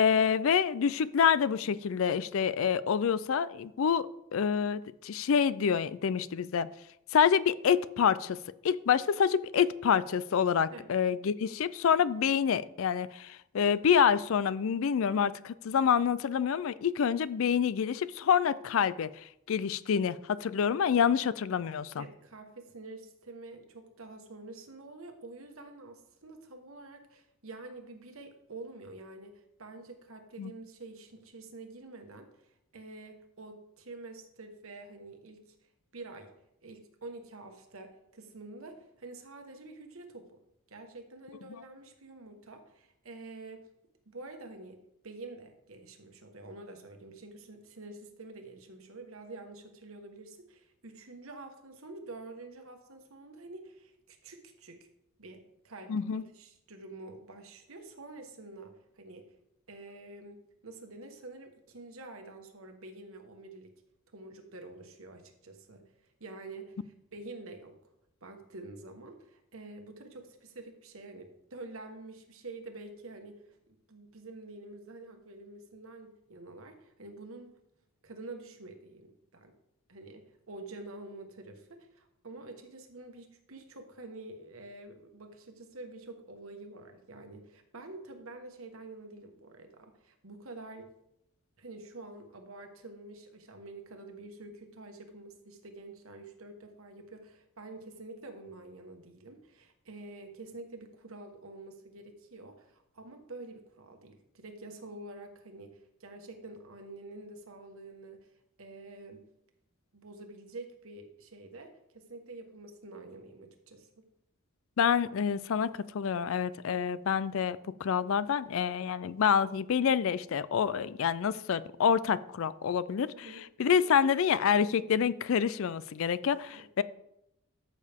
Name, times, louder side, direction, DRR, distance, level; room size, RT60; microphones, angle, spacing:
voice 1, 0.0-4.1 4.3-6.7 7.1-8.4 8.6-22.1 30.4-30.5 55.9-56.2 114.8-123.3 123.6-126.8, left 7 dB, 65° left, 18 dB, 0.4 m, -27 dB
voice 2, 22.0-36.3 36.6-40.4 40.7-43.7 44.0-54.9 55.2-59.4 59.7-63.7 64.1-67.9 68.2-77.6 78.0-79.6 79.9-90.9 91.6-108.3 108.6-109.2 109.9-114.1 123.1-123.4 126.5-126.7, right 2 dB, 70° right, 5 dB, 1.3 m, -48 dB
13.5 x 6.5 x 3.5 m, 0.81 s
head